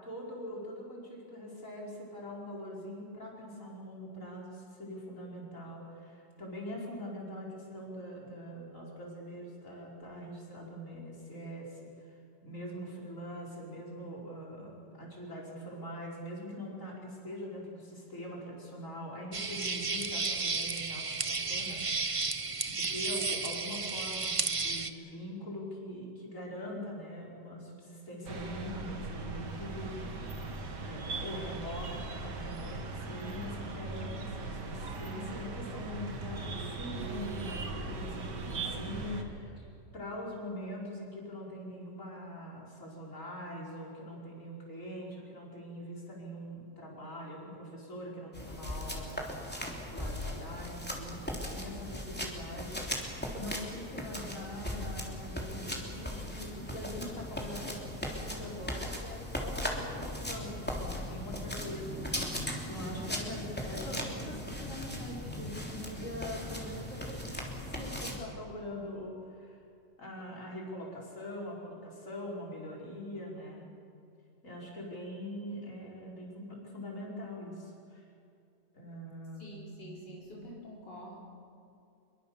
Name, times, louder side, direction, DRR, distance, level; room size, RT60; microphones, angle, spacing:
voice 1, 0.0-30.4 30.8-39.7 39.9-69.6 70.0-73.7 74.4-78.1 78.7-79.6, equal, 45° left, -3 dB, 5.6 m, -43 dB
sound 1, 19.3-24.9, right 4 dB, 30° right, 0.6 m, -33 dB
sound 2, 28.3-39.2, right 3 dB, 75° right, 2.5 m, -39 dB
sound 3, 48.3-68.2, left 1 dB, 5° left, 3.3 m, -38 dB
voice 2, 79.4-81.2, equal, 75° left, -4 dB, 4.3 m, -47 dB
25.5 x 23.0 x 7.2 m, 2.6 s
omnidirectional pair, 1.9 m